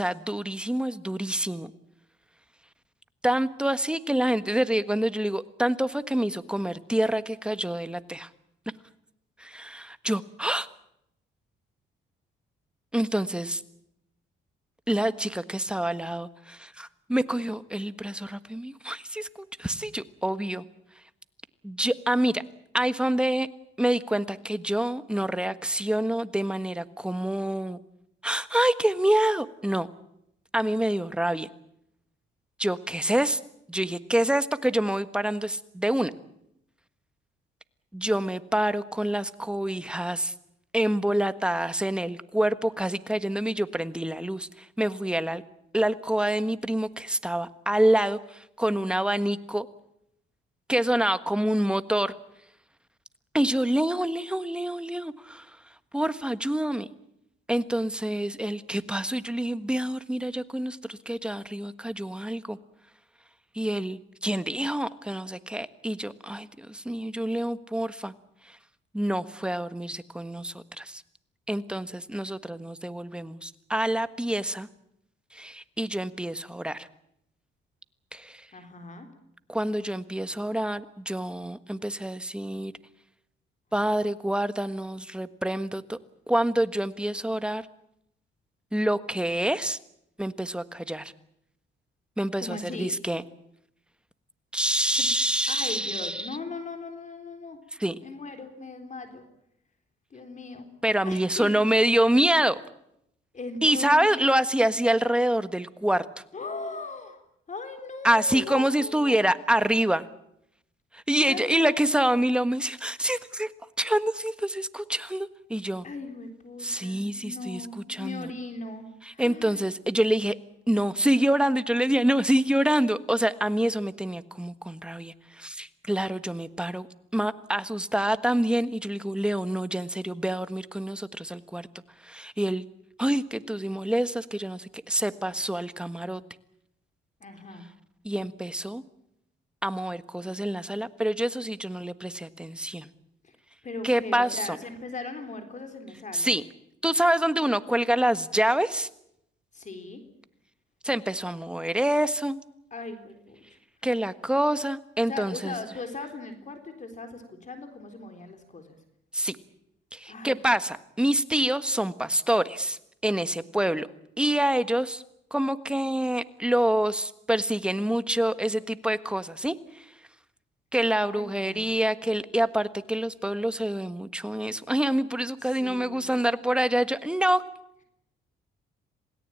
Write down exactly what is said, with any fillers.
sea, durísimo es durísimo. Tanto así que la gente se ríe cuando yo le digo, tanto fue que me hizo comer tierra que cayó de la teja. Yo, ¡ah! Entonces, la chica que estaba al lado me cogió el brazo rápido y me dijo, ay, si escucho así, yo, obvio. Yo, ah, mira, ahí fue donde me di cuenta que yo no reacciono de manera como, ay, qué miedo. No, a mí me dio rabia. Yo, ¿qué es esto? Yo dije, ¿qué es esto que yo me voy parando es de una? Yo me paro con las cobijas embolatadas en el cuerpo, casi cayéndome, y yo prendí la luz. Me fui a la, la alcoba de mi primo que estaba al lado con un abanico que sonaba como un motor. Y yo, Leo, Leo, Leo, Leo, porfa, ayúdame. Entonces, él, ¿qué pasó? Y yo le dije, ve a dormir allá con nosotros que allá arriba cayó algo. Y él, ¿quién dijo? Que no sé qué. Y yo, ay, Dios mío, yo, Leo, porfa. No fue a dormirse con nosotras. Entonces, nosotras nos devolvemos a la pieza y yo empiezo a orar. Ajá. Cuando yo empiezo a orar, yo empecé a decir, Padre, guárdanos, reprendo todo. Cuando yo empiezo a orar, lo que es, me empezó a callar. Me empezó a hacer disque. Ay, Dios, no, no, no, no, no, no, no. Sí. Me muero, me desmayo. Dios mío. Pero a mí eso no me dio miedo. Entonces... Y, ¿sabes? Lo hacía así alrededor del cuarto. Ay, no. Así como si estuviera arriba. Y ella, y la que estaba a mi lado me decía, sí, estás escuchando, sí, estás escuchando. Y yo, ay, sí, sí estoy no, escuchando. Entonces yo le dije, no, sigue orando. Y yo le decía, no, sigue orando. O sea, a mí eso me tenía como con rabia. Claro, yo me paro ma, asustada también. Y yo le digo, Leo, no, ya en serio, ve a dormir con nosotros al cuarto. Y él, ay, que tú sí molestas, que yo no sé qué. Se pasó al camarote. Ajá. Y empezó a mover cosas en la sala. Pero yo eso sí, yo no le presté atención. Pero, ¿qué pasó? ¿Se empezaron a mover cosas en la sala? Sí. ¿Tú sabes dónde uno cuelga las llaves? Sí. Se empezó a mover eso. Ay, que la cosa. Entonces. O sea, tú estabas en el cuarto y tú estabas escuchando cómo se movían las cosas. Sí. Ay. ¿Qué pasa? Mis tíos son pastores en ese pueblo y a ellos como que los persiguen mucho ese tipo de cosas, ¿sí? Que la brujería, que el, y aparte que en los pueblos se ve mucho eso. Ay, a mí por eso casi no me gusta andar por allá. Yo, no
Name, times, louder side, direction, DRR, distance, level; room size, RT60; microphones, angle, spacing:
voice 1, 0.0-1.7 3.2-8.3 9.4-10.7 12.9-13.6 14.9-20.6 21.6-22.4 22.7-23.5 23.8-27.8 28.2-29.9 30.5-31.5 32.6-33.4 33.7-36.1 37.9-40.3 40.7-45.4 45.7-49.7 50.7-52.1 53.3-55.5 55.9-56.9 57.5-62.6 63.5-68.1 68.5-68.6 68.9-71.0 71.5-74.7 75.3-76.9 78.1-78.4 79.5-82.7 83.7-86.0 86.3-87.6 88.7-89.8 90.2-91.1 92.2-93.2 94.5-96.3 97.8-98.0 100.8-102.6 103.6-106.1 108.0-110.1 110.9-113.5 113.8-115.8 116.6-118.3 119.0-120.4 120.7-126.9 127.1-131.7 132.0-132.6 133.0-136.2 138.0-138.8 139.6-142.9 143.8-144.6 146.1-146.4 146.8-148.9 150.8-152.4 153.8-155.6 159.1-159.4 159.9-163.9 164.2-165.0 165.3-169.8 170.7-177.4, right 1 dB, 5° right, 12 dB, 1.4 m, -26 dB
voice 2, 78.5-79.1 92.4-93.0 95.0-95.1 95.5-97.6 98.0-99.2 100.1-100.7 101.0-101.6 103.3-104.2 106.3-107.2 107.5-109.2 111.2-111.9 115.8-119.6 137.2-137.7 143.2-143.3 143.6-146.3 149.5-150.0 152.7-153.4 155.1-158.8 160.1-160.4 171.0-171.6 175.6-176.2, left 3 dB, 40° left, 7 dB, 3.9 m, -38 dB
27.5 x 18.0 x 8.7 m, 0.78 s
cardioid pair, 90°, 20 cm